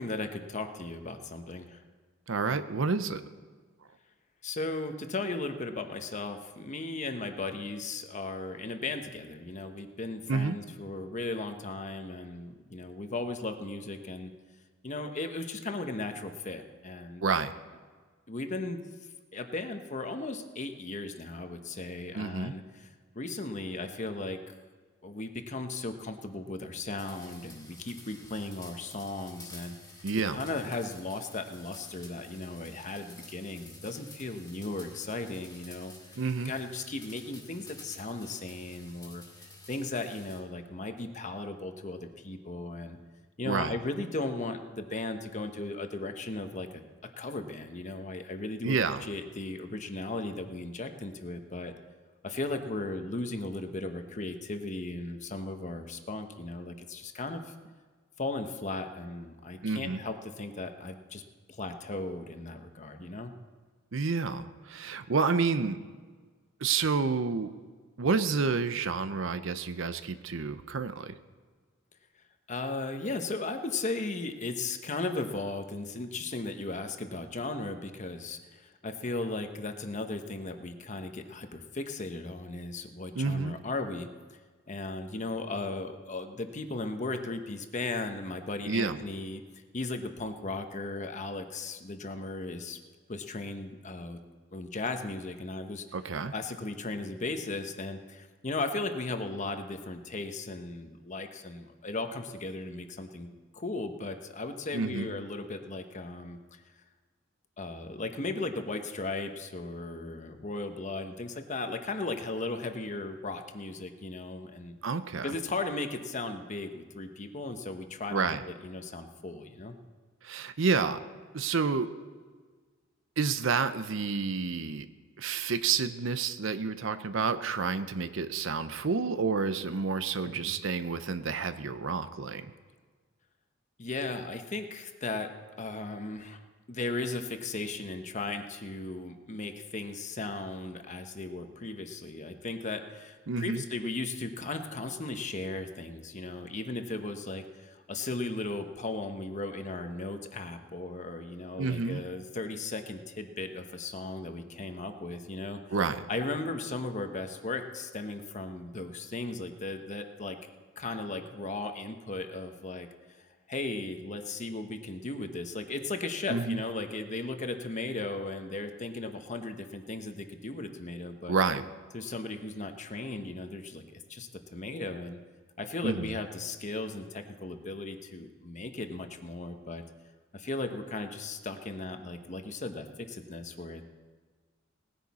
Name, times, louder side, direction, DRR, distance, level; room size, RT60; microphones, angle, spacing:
voice 1, 0.0-1.8 4.4-14.3 14.8-17.2 18.3-18.8 19.3-22.9 23.1-24.4 25.0-29.8 30.3-35.9 36.4-39.2 39.7-43.0 43.4-48.7 49.0-51.7 52.2-57.5 58.2-61.2 61.5-63.3 72.5-84.1 84.7-92.8 93.1-94.2 94.5-95.9 96.3-106.4 107.6-114.8 115.2-119.7 130.2-130.6 133.8-136.4 136.7-155.6 156.1-160.4 160.8-162.9 163.5-171.4 171.9-175.2 175.6-179.8 180.3-183.8, left 2 dB, 35° left, 7 dB, 0.9 m, -36 dB
voice 2, 2.3-3.2 10.3-10.5 17.2-17.5 22.1-22.5 30.0-30.4 36.2-36.5 43.4-43.8 48.6-49.1 59.6-60.0 63.9-65.8 66.6-67.5 68.0-71.1 83.2-83.5 88.7-89.0 95.9-96.3 104.7-105.1 114.8-115.3 118.1-118.4 120.2-121.0 121.3-121.9 123.2-124.9 125.2-132.5 143.3-143.6 151.6-152.0 155.7-156.1 166.3-166.6 171.3-171.6 175.8-176.2, right 4 dB, 70° right, 12 dB, 0.6 m, -29 dB
sound 1, 27.0-40.4, left 2 dB, 20° left, 2.2 m, -51 dB
18.5 x 10.0 x 4.2 m, 1.5 s
head